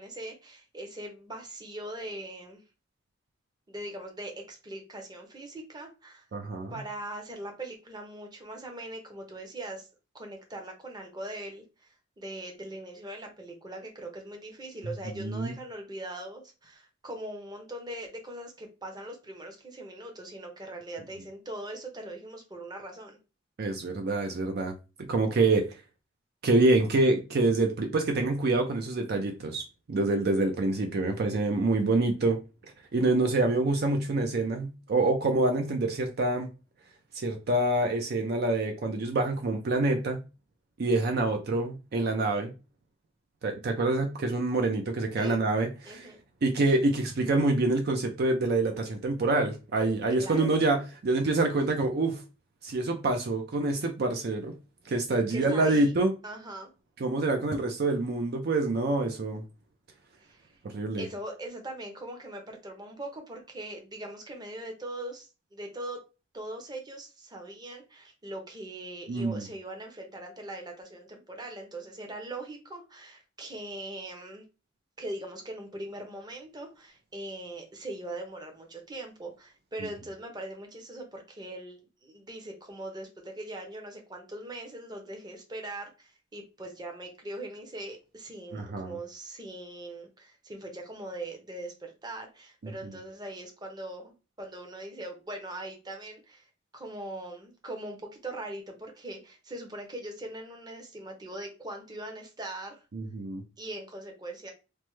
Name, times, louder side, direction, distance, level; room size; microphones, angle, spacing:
voice 1, 0.0-2.6 3.7-6.2 6.7-9.9 10.1-23.2 45.2-45.4 45.8-46.2 50.2-50.5 55.3-55.9 56.2-56.7 60.2-60.4 61.0-66.0 66.3-74.4 75.0-96.5 96.7-102.8 103.6-104.5, right 1 dB, 20° right, 0.7 m, -41 dB
voice 2, 6.3-6.7 15.2-15.5 23.6-24.7 25.0-25.7 26.4-32.4 32.9-36.5 37.1-40.2 40.8-42.5 43.4-46.1 46.4-52.2 52.6-54.5 54.9-56.1 57.0-59.4 60.6-61.0 69.1-69.5 88.5-89.0 92.6-92.7 102.9-103.4, right 2 dB, 55° right, 0.5 m, -26 dB
3.2 x 2.1 x 3.1 m
head